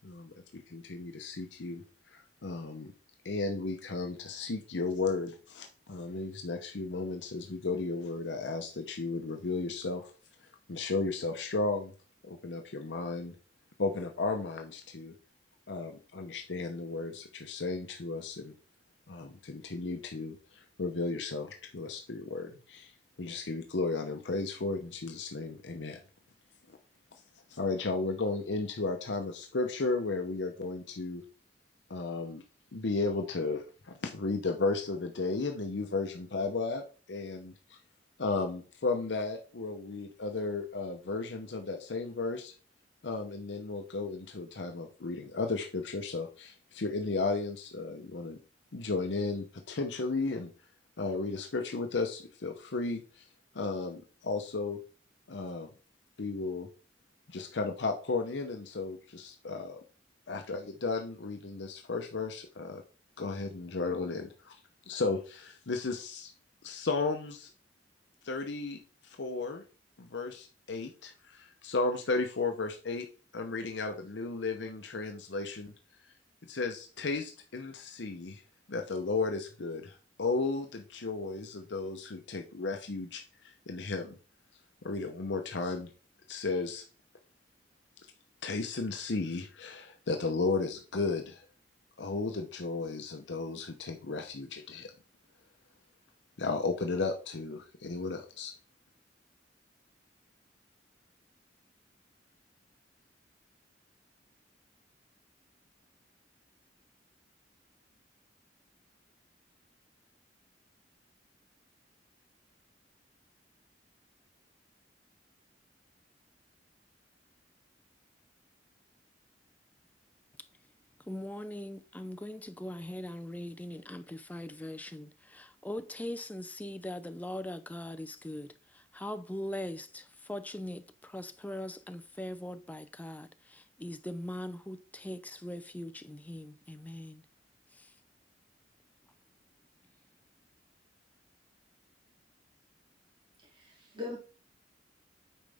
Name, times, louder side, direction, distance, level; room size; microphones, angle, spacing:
voice 1, 0.0-1.8 2.1-2.9 3.2-10.1 10.7-11.9 12.3-13.4 13.8-15.2 15.7-18.5 19.1-22.9 23.2-26.0 26.7-26.8 27.1-27.2 27.5-31.2 31.9-32.4 32.7-36.8 37.1-37.8 38.2-42.5 43.0-48.4 48.7-50.5 51.0-53.2 53.5-54.8 55.3-55.7 56.2-56.7 57.3-59.8 60.3-62.8 63.2-64.6 64.9-66.3 66.6-67.5 68.2-69.6 70.0-73.1 73.3-75.7 76.5-78.4 78.7-84.2 84.8-85.9 86.3-86.8 88.4-91.4 92.0-94.9 96.4-98.5, left 3 dB, 75° left, 0.8 m, -34 dB
voice 2, 121.1-137.2 137.7-137.9, left 1 dB, 10° left, 0.5 m, -41 dB
voice 3, 143.6-144.2, left 3 dB, 30° right, 2.9 m, -40 dB
8.8 x 5.2 x 3.5 m
head